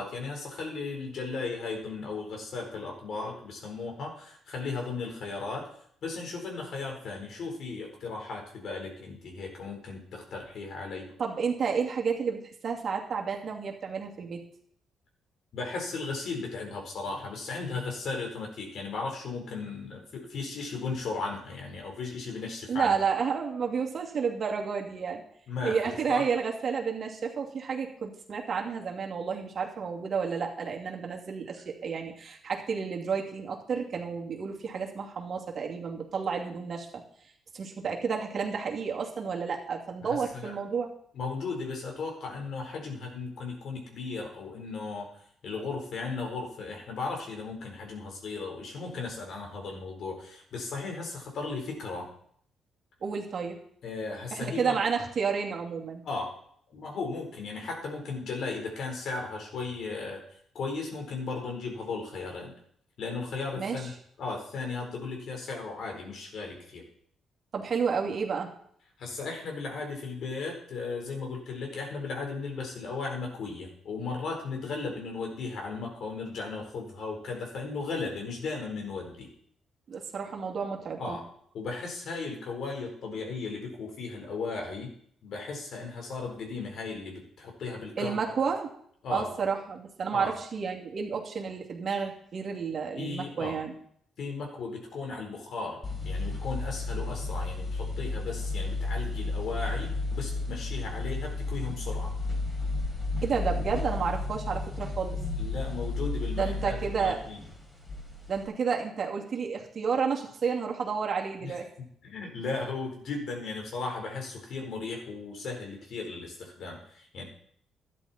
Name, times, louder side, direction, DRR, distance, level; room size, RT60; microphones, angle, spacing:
voice 1, 0.0-5.7 6.0-11.1 15.5-22.9 25.5-26.2 40.0-40.5 41.1-45.1 45.4-52.1 53.8-54.8 56.0-56.4 56.7-60.2 60.5-62.5 63.0-63.9 64.2-66.8 69.0-79.3 81.0-81.2 81.5-84.9 85.2-88.1 89.0-89.3 90.1-90.3 93.0-93.6 94.2-102.1 105.4-107.4 111.4-111.6 112.0-117.2, left 4 dB, 65° left, 1 dB, 4.4 m, -36 dB
voice 2, 11.2-14.4 22.7-25.2 25.6-37.0 37.5-40.9 53.0-53.6 54.3-56.0 63.6-63.9 67.5-68.5 79.9-81.2 88.0-88.7 89.1-93.7 103.2-105.2 106.3-107.2 108.3-111.6, right 6 dB, 50° right, 0 dB, 2.6 m, -31 dB
sound 1, 95.8-108.5, left 3 dB, 20° left, 3.8 m, -33 dB
12.5 x 10.5 x 4.4 m, 0.65 s
cardioid pair, 80°, 0 cm